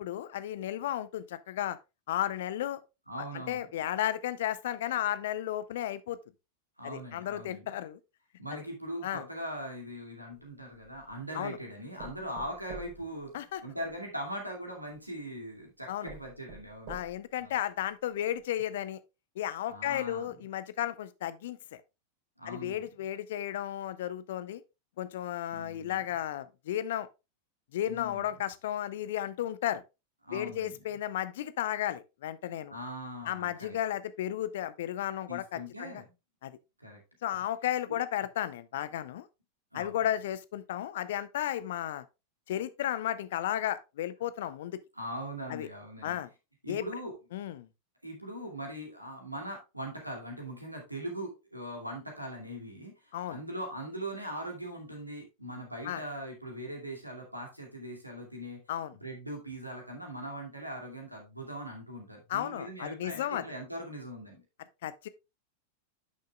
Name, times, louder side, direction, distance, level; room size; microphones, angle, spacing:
voice 1, 0.0-1.8 2.1-2.8 3.3-6.2 6.8-8.0 8.5-8.6 9.0-9.3 11.3-11.6 13.3-13.6 15.9-16.1 16.9-19.0 19.4-21.8 22.5-24.6 25.0-27.1 27.7-29.8 30.3-32.8 33.3-36.0 36.4-36.6 37.2-39.3 39.7-42.0 42.5-44.8 45.5-45.7 46.0-46.3 46.7-46.8 47.3-47.7 53.1-53.4 55.8-56.0 58.7-58.9 62.3-63.5 64.8-65.1, left 12 dB, 55° left, 0.6 m, -34 dB
voice 2, 3.1-3.7 6.8-7.7 8.4-17.0 17.4-17.6 19.7-20.4 22.4-22.8 25.5-26.0 27.8-28.3 30.2-30.7 32.7-33.8 35.3-36.1 36.8-37.0 39.7-39.9 44.9-46.2 46.6-47.1 48.0-58.6 59.0-64.4, equal, 85° right, 2.4 m, -41 dB
sound 1, 10.3-11.2 12.0-14.0 14.9-15.0 15.6-15.7 16.1-17.4 17.9-18.0 18.3-18.4, right 4 dB, 50° right, 4.1 m, -48 dB
10.5 x 6.5 x 2.3 m
figure-of-eight pair, 90°, 0 cm